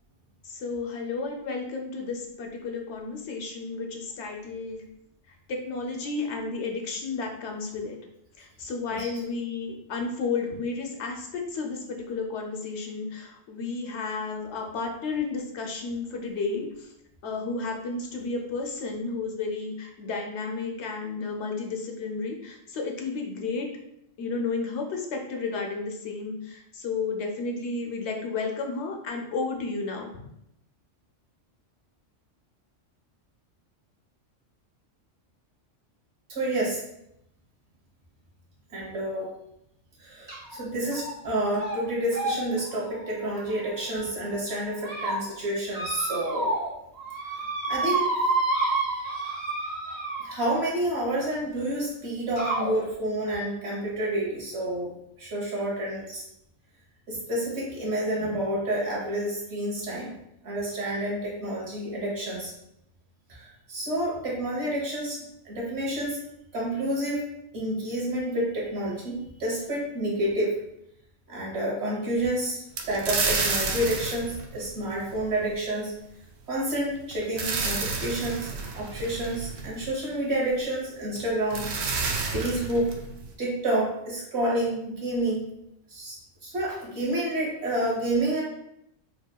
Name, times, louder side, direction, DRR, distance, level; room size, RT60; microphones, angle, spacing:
voice 1, 0.4-4.8 5.5-8.0 8.4-16.9 17.2-23.7 24.2-30.1, left 4 dB, 70° left, 2 dB, 0.8 m, -32 dB
voice 2, 36.3-36.8 38.7-39.3 40.0-46.5 47.7-48.1 50.2-54.9 55.2-56.2 57.1-60.1 60.4-62.5 63.3-65.2 65.4-66.2 66.5-67.2 67.5-70.6 71.3-72.6 72.9-75.9 76.5-81.7 82.3-82.9 83.4-85.4 85.9-86.2 86.4-88.4, right 1 dB, 60° right, -5 dB, 1.4 m, -29 dB
sound 1, 40.3-40.5 40.9-41.3 41.5-41.8 42.1-44.0 44.6-45.1 45.7-46.7 47.0-50.6 51.6-51.7 52.4-52.7, right 2 dB, 30° right, 1.7 m, -30 dB
sound 2, 72.8-75.5 77.0-80.0 81.2-81.3 81.5-83.3, right 4 dB, 85° right, 1.0 m, -30 dB
5.5 x 2.5 x 2.3 m, 0.80 s
omnidirectional pair, 1.3 m